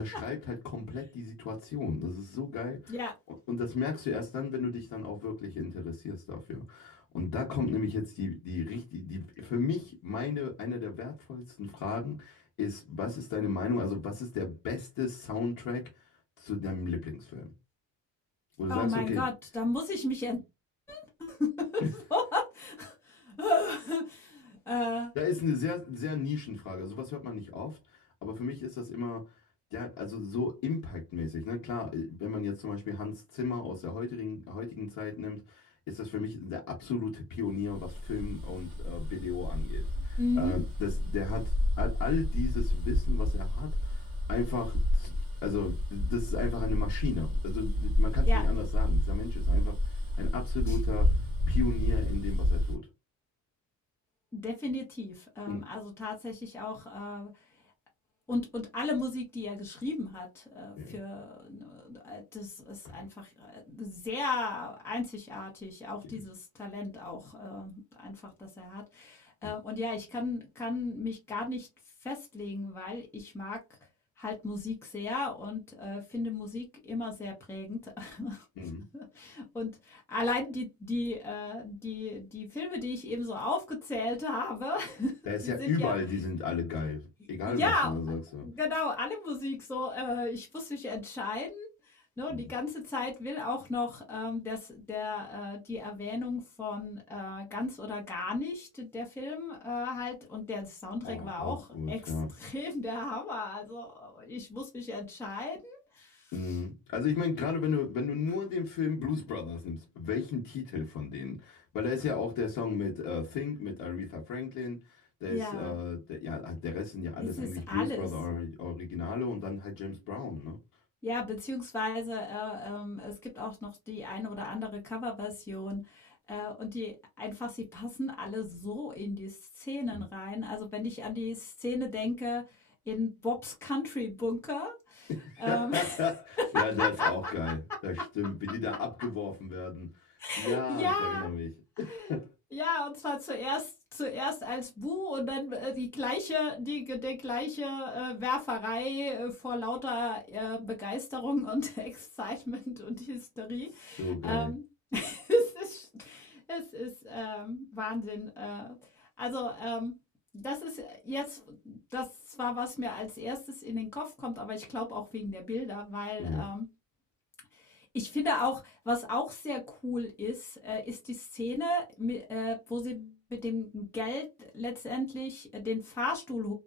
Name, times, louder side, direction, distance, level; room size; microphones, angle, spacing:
voice 1, 0.0-3.0 3.5-15.9 16.4-17.4 18.6-19.2 21.8-21.9 25.1-29.3 29.7-45.1 45.4-51.1 51.5-52.9 55.5-55.6 60.8-61.0 62.8-63.0 66.0-66.2 69.4-69.5 78.6-78.8 85.3-88.5 92.3-92.5 101.0-102.3 106.3-120.6 129.9-130.0 135.1-141.5 141.8-142.3 153.9-154.5 166.2-166.4, left 5 dB, 65° left, 0.8 m, -34 dB
voice 2, 18.7-20.4 20.9-25.1 40.2-40.6 48.3-48.4 50.7-50.8 54.3-57.3 58.3-71.7 72.0-73.6 74.2-78.4 78.9-85.9 87.4-87.9 88.4-106.6 115.3-115.8 117.2-118.1 121.0-135.1 135.4-136.0 136.4-137.3 140.2-141.3 141.9-142.2 142.5-154.6 154.9-160.0 160.3-166.7 167.5-176.5, left 2 dB, 5° left, 0.6 m, -35 dB
Bus, 37.6-52.8, left 1 dB, 40° right, 1.4 m, -29 dB
2.7 x 2.0 x 2.2 m
cardioid pair, 165°, 35 cm